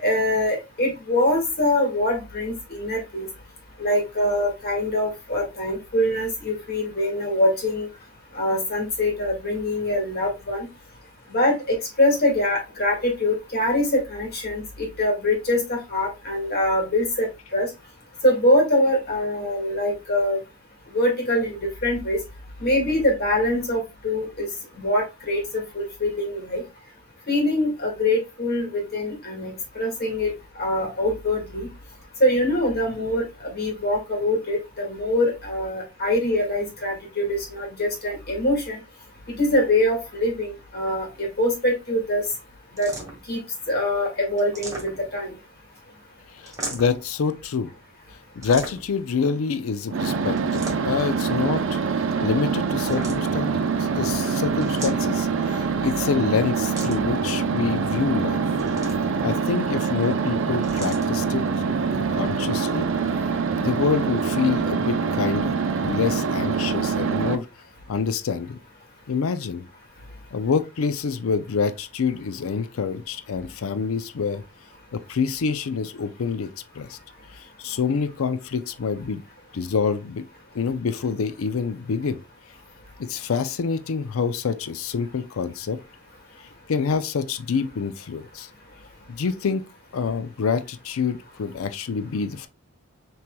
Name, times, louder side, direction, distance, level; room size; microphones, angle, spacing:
voice 1, 0.0-3.3 3.8-7.9 8.3-10.7 11.3-17.7 18.2-20.4 20.9-22.2 22.6-24.5 24.8-25.4 25.7-26.6 27.3-30.3 30.6-31.7 32.2-33.2 33.5-38.8 39.3-41.1 41.4-42.2 42.8-42.9 43.3-43.4 43.7-45.3, left 1 dB, 50° left, 1.9 m, -23 dB
sound 1, 42.8-43.4 44.4-45.3 46.5-47.1 48.4-49.1 50.4-51.1 52.7-53.5 54.6-55.4 56.7-57.2 58.6-59.3 60.6-61.1, right 2 dB, 15° right, 1.6 m, -37 dB
voice 2, 46.4-47.7 48.4-53.6 53.9-58.4 59.2-61.4 62.0-62.9 63.6-65.5 65.8-67.4 67.9-68.6 69.1-69.7 70.3-74.4 74.9-76.5 76.7-77.0 77.4-79.2 79.5-80.2 80.5-82.2 83.1-85.8 86.7-88.5 89.1-89.6 89.9-92.5, left 5 dB, 85° left, 0.5 m, -26 dB
sound 2, 49.9-67.4, right 5 dB, 65° right, 0.6 m, -25 dB
5.9 x 3.1 x 2.2 m
head